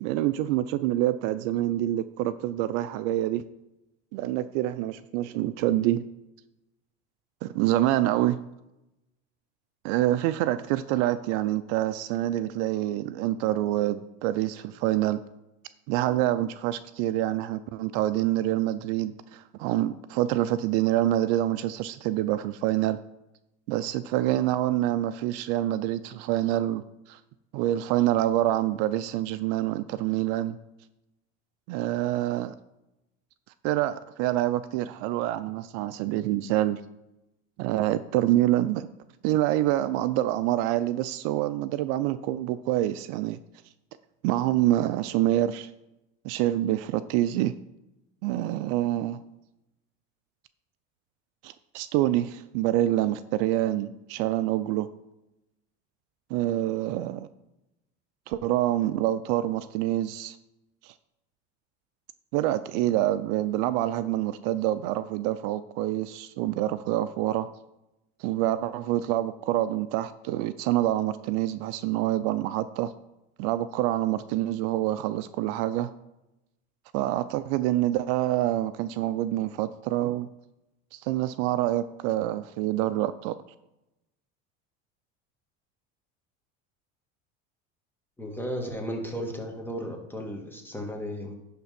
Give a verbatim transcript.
بقينا بنشوف ماتشات من اللي هي بتاعت زمان دي، اللي الكرة بتفضل رايحة جاية دي. بقالنا كتير احنا ما شفناش الماتشات دي، زمان قوي. آه، في فرق كتير طلعت، يعني انت السنة دي بتلاقي الانتر وباريس في الفاينل. دي حاجة بنشوفهاش كتير، يعني احنا كنا متعودين ان ريال مدريد او الفترة اللي فاتت دي ان ريال مدريد او مانشستر سيتي بيبقى في الفاينل. بس اتفاجئنا قلنا مفيش ريال مدريد في الفاينل، والفاينل عبارة عن باريس سان جيرمان وانتر ميلان. آه، فرق فيها لعيبة كتير حلوة، يعني مثلا على سبيل المثال آه، انتر ميلان في لعيبة معدل أعمار عالي، بس هو المدرب عامل كومبو كويس يعني. معهم آه، سومير، شيربي، فراتيزي، آه، ستوني، باريلا، مختريان، شالان اوجلو، آه، تورام، لوتار، مارتينيز. فرقة تقيلة ب- بيلعبوا على الهجمة المرتدة، وبيعرفوا يدافعوا كويس، وبيعرفوا يقفوا ورا، وبيعرفوا يطلعوا بالكرة من تحت ويتسندوا على مارتينيز بحيث إن هو يبقى المحطة، يلعبوا الكرة على مارتينيز وهو يخلص كل حاجة. فأعتقد إن ده ما كانش موجود من فترة. استنى أسمع رأيك آه، في دوري الأبطال. وده زي ما انت قلت يعني دوري الأبطال السنة دي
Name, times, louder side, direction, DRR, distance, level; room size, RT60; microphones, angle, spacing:
voice 1, 0.0-3.4 4.1-6.0 7.4-8.4 9.8-15.2 15.9-23.0 23.7-27.2 27.5-30.6 31.7-32.5 33.6-36.8 37.6-38.9 39.2-43.4 44.2-45.7 46.2-47.5 48.2-49.2 51.4-54.9 56.3-57.3 58.3-60.4 60.8-60.9 62.3-67.5 68.2-72.9 73.4-75.9 76.9-80.3 80.9-83.4, right 14 dB, 65° right, 14 dB, 0.5 m, -26 dB
voice 2, 88.2-91.3, equal, 5° left, 0 dB, 1.9 m, -34 dB
10.5 x 3.7 x 5.9 m, 0.94 s
supercardioid pair, 100°, 36 cm